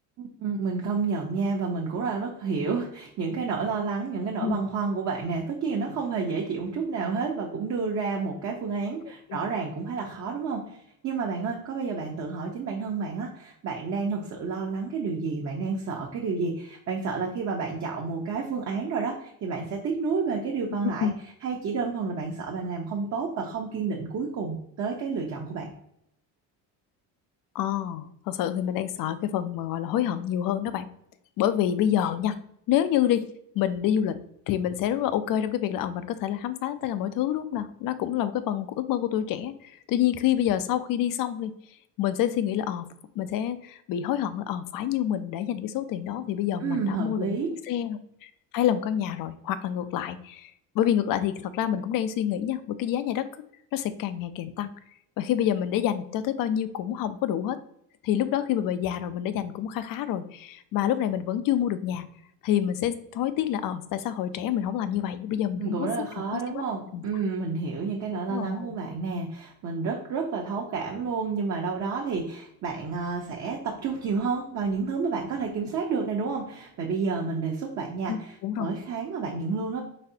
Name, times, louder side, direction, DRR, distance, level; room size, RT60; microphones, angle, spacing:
voice 1, 0.2-21.1 21.4-25.7 46.6-47.5 65.6-79.8, right 4 dB, 40° right, 0 dB, 0.8 m, -30 dB
voice 2, 27.5-30.9 31.4-32.4 32.7-33.3 33.5-34.2 34.5-41.5 42.0-42.9 43.2-47.4 47.7-53.3 53.7-54.7 55.2-57.6 58.0-62.1 62.4-65.9 66.3-66.6 66.9-67.0 68.3-68.8 78.1-78.7, left 10 dB, 50° left, 13 dB, 0.5 m, -27 dB
4.2 x 3.2 x 2.7 m, 0.73 s
supercardioid pair, 90°, 43 cm